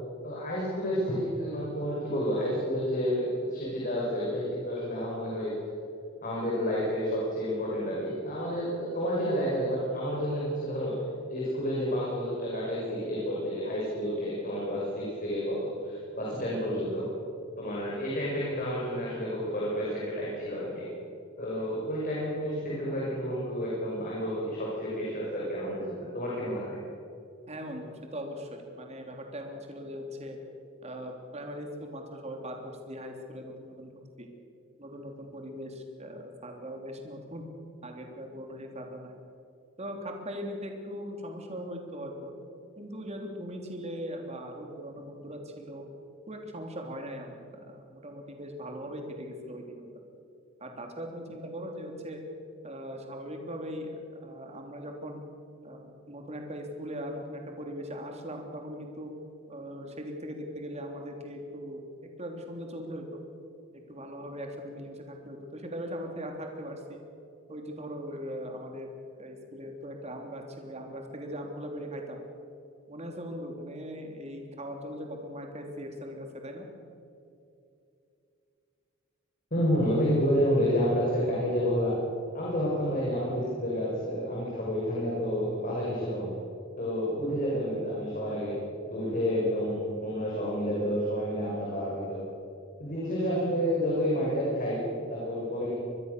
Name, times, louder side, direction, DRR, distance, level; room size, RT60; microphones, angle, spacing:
voice 1, 0.2-5.5 6.2-10.9 11.3-17.1 17.6-20.9 21.4-26.8 79.5-81.9 82.3-86.3 86.8-88.6 88.9-92.2 92.8-94.8 95.1-95.8, equal, 45° left, -5 dB, 5.6 m, -30 dB
voice 2, 27.5-30.4 30.8-33.9 34.2-34.3 34.8-37.5 37.8-39.2 39.8-42.3 42.8-45.8 46.3-50.0 50.6-52.2 52.6-55.2 55.6-59.1 59.5-61.8 62.2-63.2 63.9-67.0 67.5-68.9 69.1-72.2 72.9-76.7 94.9-95.0, equal, 35° right, 3 dB, 3.2 m, -40 dB
25.0 x 21.5 x 6.8 m, 2.6 s
head